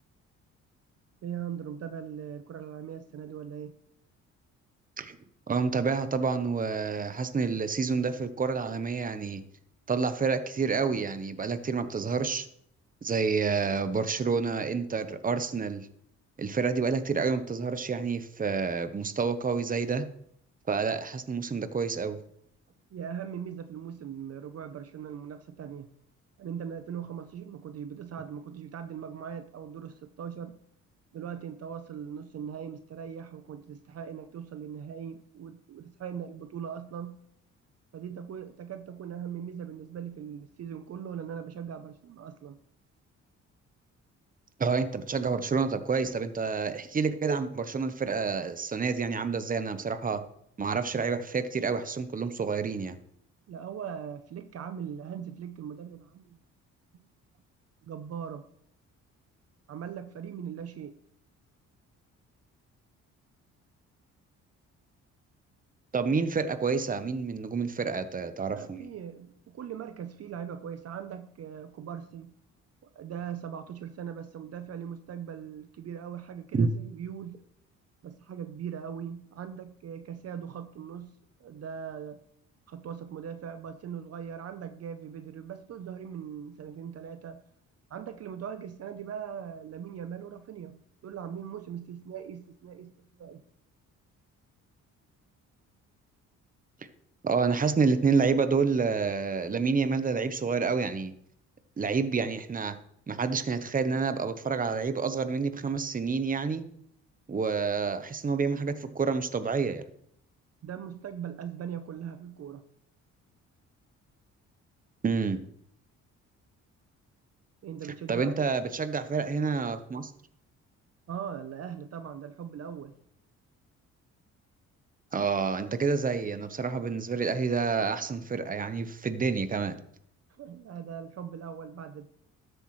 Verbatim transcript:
ايه يا اندرو، متابع الكرة العالمية السنة دي ولا ايه؟ اه، متابعها طبعا. وحاسس ان السيزون ده في الكرة العالمية يعني طلع فرق كتير قوي، يعني بقالها كتير ما بتظهرش. زي آه، برشلونة، انتر، ارسنال. الفرق دي بقالها كتير قوي ما بتظهرش يعني في آه، مستوى قوي زي ده. فلا، حاسس ان الموسم ده كويس قوي. هي أهم ميزة في الموسم رجوع برشلونة للمنافسة تانية. يعني أنت من ألفين وخمستاشر ما كنتش بتصعد، ما كنتش بتعدي المجموعات أو الدور ال ستاشر. دلوقتي أنت واصل لنص النهائي مستريح، وكنت تستحق إنك توصل للنهائي وت- وتستحق إنك البطولة أصلا. فدي تكون تكاد تكون أهم ميزة بالنسبة لي في السيزون كله، لأن أنا بشجع برشلونة أصلا. اه، انت بتشجع برشلونة؟ طب كويس. طب انت احكي لي كده عن برشلونة، الفرقة السنة دي يعني عاملة ازاي؟ انا بصراحة ما اعرفش لعيبة فيها كتير قوي، احسهم كلهم صغيرين يعني. لا، هو فليك عامل هانز فليك المدرب عامل جبارة. عمل لك فريق من اللا شيء. طب مين فرقة كويسة؟ مين من نجوم الفرقة ت- لا، تعرفهم يعني؟ في في كل مركز فيه لعيبه كويسه. عندك آه، كوبارسي، ده سبعتاشر سنه بس مدافع ليه مستقبل كبير قوي، حاجه كده زي بيول، بس حاجه كبيره قوي. عندك آه، كاسادو خط النص ده، خط وسط مدافع بس سنه صغير. عندك جافي بدري، بس دول ظاهرين من سنتين ثلاثه. عندك اللي متواجد السنه دي بقى لامين يامال ورافينيا، دول اللي عاملين موسم استثنائي استثنائي استثنائي. اه، انا حاسس ان الاتنين لعيبه دول، آه، لامين يامال ده لعيب صغير قوي يعني. لعيب يعني احنا ما حدش كان يتخيل ان انا ابقى بتفرج على لعيب اصغر مني بخمس سنين يعني. واحس ان هو بيعمل حاجات في الكوره مش طبيعيه يعني. ده مستقبل اسبانيا كلها في الكوره. امم. انت طب بتشجعه انت ايه؟ بتشجع فرق هنا في مصر؟ اه، الاهلي طبعا، ده الحب الاول. اه، انت كده زي انا بصراحه. بالنسبه لي الاهلي ده احسن فرقه يعني في الدنيا كمان. هذا الحب الأول بعد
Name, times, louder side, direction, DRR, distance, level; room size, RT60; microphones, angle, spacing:
voice 1, 1.2-3.8 22.9-25.9 26.4-30.6 31.1-37.2 37.9-42.6 53.5-56.4 57.8-58.4 59.7-60.9 68.4-72.3 72.9-77.4 78.0-82.2 82.7-87.4 87.9-93.4 110.6-112.6 117.6-118.4 121.1-122.9 130.4-132.1, right 8 dB, 55° right, 9 dB, 0.8 m, -40 dB
voice 2, 5.5-9.4 9.9-12.5 13.0-15.9 16.4-20.0 20.7-22.2 44.6-50.2 50.6-53.0 65.9-68.9 76.5-76.7 97.2-101.1 101.8-102.7 103.1-106.6 107.3-109.8 115.0-115.4 118.1-120.1 125.1-129.8, right 5 dB, 30° right, 10 dB, 1.0 m, -28 dB
13.0 x 8.1 x 3.2 m, 0.69 s
cardioid pair, 90°, 30 cm